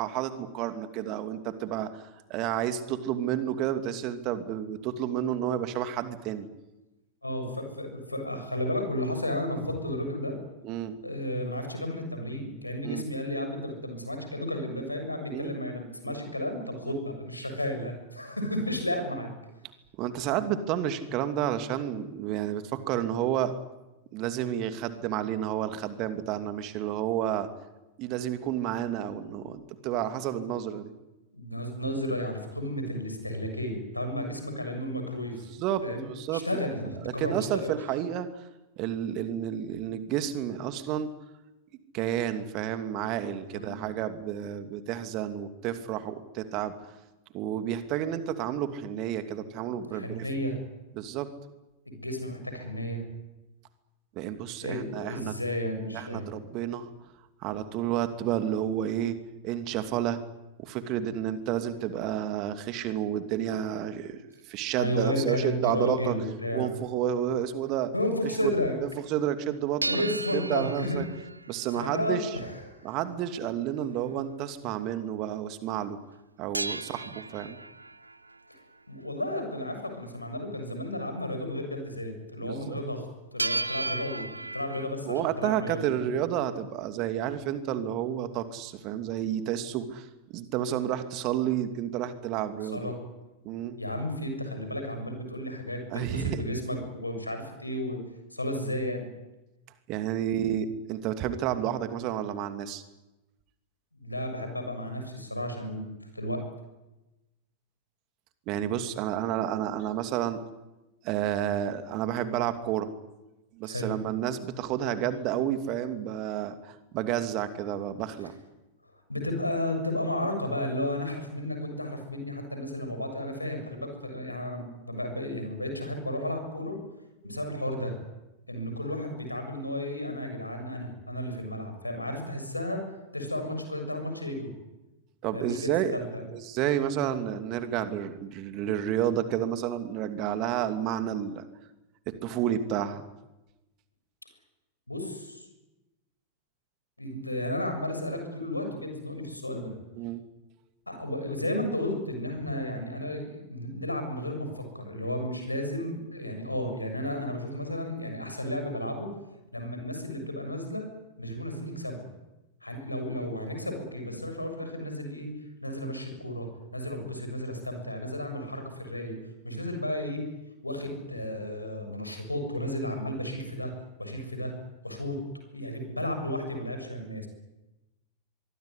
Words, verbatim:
حاطط مقارنة كده، أو أنت بتبقى آآ عايز تطلب منّه كده، بتحس إن أنت ب بتطلب منّه إن هو يبقى شبه حد تاني. آه، ف ف ف خلّي بالك واللي حصل يعني أنا خطبت للراجل ده إمم، آآ ما عرفش يكمّل التمرين، كإن إمم، جسمي قال لي يا عم أنت أنت ما سمعتش كلام total لله فاهم، قاعد إمم، بيتكلّم معانا، ما بتسمعش الكلام، طب إمم. خُد بقى مش شغّال ها مش لايقة معاك. ما أنت ساعات بتطنّش الكلام ده علشان يعني بتفكّر إن هو لازم يخدِّم علينا، هو الخدّام بتاعنا، مش اللي هو ي لازم يكون معانا، أو إن هو أنت بتبقى على حسب النظرة دي. نظ نظرة في قمة الاستهلاكية، تعامل مع جسمك على إنه مكرويز بالضبط، فاهم، بالضبط. اشتغل. لكن أصلًا في الحقيقة ال إن ال إن الجسم أصلًا كيان فاهم، عاقل كده، حاجة ب بتحزن وبتفرح وبتتعب، وبيحتاج إن أنت تعامله بحنيّة كده، بتعامله بر برفق. حنيّة، بالضبط. الجسم محتاج حنيّة، لإن بُص إ إحنا إحنا إزاي يعني مش إحنا فاهم؟ اتربينا على طول الوقت بقى اللي هو إيه، انشا، وفكرة إن أنت لازم تبقى خِشِن والدنيا في الشدة نفسها، شِد عضلاتك وانفخ و واسمه إيه ده، انفخ اشفط صدرك، انفخ صدرك، شِد بطنك، شِد على نفسك. بس ما حدش ما حدش قال لنا اللي هو أنت اسمع منّه بقى واسمع له، أو صاحبه فاهم. والله لو كنا عارف لو كنا سمعنا له كان زماننا لعبنا رياضة من غير جلد ذات، اللي هو من غير بالضبط. ضغط، اللي هو بتلعب رياضة وبتلعب رياضة بس عشان وقتها تطلّع كانت الدوبامين. الرياضة هتبقى زي عارف انت اللي هو طقس فاهم، زي تحسه انت مثلا رايح تصلي، انت رايح تلعب رياضة. صلاة، مم. يا عم في أنت خلّي بالك عمّال بتقول لي حاجات بتتناسب بجسمك ومش عارف إيه و صلاة إزاي يعني؟ يعني انت بتحب تلعب لوحدك مثلا ولا مع الناس؟ لأ باحب أبقى مع نفسي الصراحة عشان في الوقت. يعني بص انا انا انا انا مثلا آه انا بحب العب كورة، بس حلو. لما الناس بتاخدها جد قوي فاهم، ب- بجزع كده، ب- بخلع. بتبقى بتبقى معركة بقى، اللي هو أنا أحرف منك وأنت أحرف مني، حتى الناس اللي مع بعض أنا فاهم خلّي بالك كنت أنا يعني أنا ما ب ب يعني ما بقيتش أحب أروح ألعب كورة بسبب الحوار ده، إن كل واحد بيتعامل إن هو إيه، أنا يا جدعان أنا، أنا اللي في الملعب فاهم، عارف تحسّها تحس تعمل ماتش كده تعمل ماتش إيجو، طب تحس الجسم ازاي دبدب. ازاي مثلا نرجع لل- للرياضة كده، مثلا نرجع لها المعنى ال- الطفولي بتاعها. بُص، أنت يعني أنا عمّال أسألك طول الوقت وأنت بتزنقني في السؤال ده. مم. أ و زي ما أنت قُلت إن إحنا يعني أنا ن نلعب من غير ما نفكّر، اللي هو مش لازم يعني آه، يعني أنا أنا باشوف مثلًا يعني أحسن لعب بالعبه لمّا الناس اللي بتبقى نازلة مش بيبقوا نازلين يكسبوا، هن لو لو هنكسب أوكي، بس أنا في الأول وفي الآخر نازل إيه، نازل أمشّي الكورة، نازل أتبسط، نازل أستمتع، نازل أعمل حركة في الرايق، مش نازل بقى إيه، واخد آآ منشطات ونازل عمّال باشيل في ده، واشيل في ده، واشوط، يعني بالعب لوحدي ما بالعبش مع الناس.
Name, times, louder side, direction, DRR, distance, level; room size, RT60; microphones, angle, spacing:
voice 1, 0.0-2.0 2.3-6.5 10.6-11.0 12.8-13.0 14.7-14.9 15.3-15.6 16.1-16.2 16.8-17.0 20.0-23.5 24.1-27.5 28.0-30.9 34.3-34.4 35.6-36.4 37.0-38.3 38.8-41.1 41.9-46.7 47.3-50.2 51.0-51.3 54.1-55.3 55.9-56.9 57.4-59.2 59.4-60.2 60.6-66.2 66.5-67.9 68.4-68.5 68.8-70.0 70.3-71.1 71.5-72.3 72.8-76.0 76.4-77.6 82.7-82.8 85.0-92.9 93.4-93.8 95.9-96.4 99.9-102.8 108.5-110.4 111.0-112.9 113.5-118.3 127.2-127.4 135.2-135.9 136.3-141.4 142.1-143.0 149.9-150.2, right 10 dB, 40° right, 9 dB, 2.6 m, -30 dB
voice 2, 7.2-10.4 11.0-19.3 31.3-35.4 35.8-36.1 36.3-37.7 43.5-43.8 49.9-50.6 51.9-53.0 54.6-56.3 64.8-66.7 67.9-68.8 69.8-71.0 71.7-72.9 78.9-83.1 83.3-84.3 84.5-86.1 92.7-93.0 93.8-98.0 98.3-99.1 104.0-106.4 113.6-113.9 119.1-126.8 127.2-127.9 128.5-132.8 133.1-134.5 135.3-136.2 144.9-145.5 147.0-149.7 150.9-159.1 159.5-160.9 161.2-162.1 162.6-165.3 165.6-166.5 166.7-169.2 169.4-170.2 170.6-173.7 174.0-174.5 174.8-175.2 175.5-177.3, left 1 dB, 85° left, 6 dB, 7.0 m, -33 dB
sound 1, 69.8-72.2 76.5-78.4 83.4-84.9, right 2 dB, 80° right, 0.9 m, -34 dB
24.0 x 23.5 x 10.0 m, 0.99 s
figure-of-eight pair, 90°, 0 cm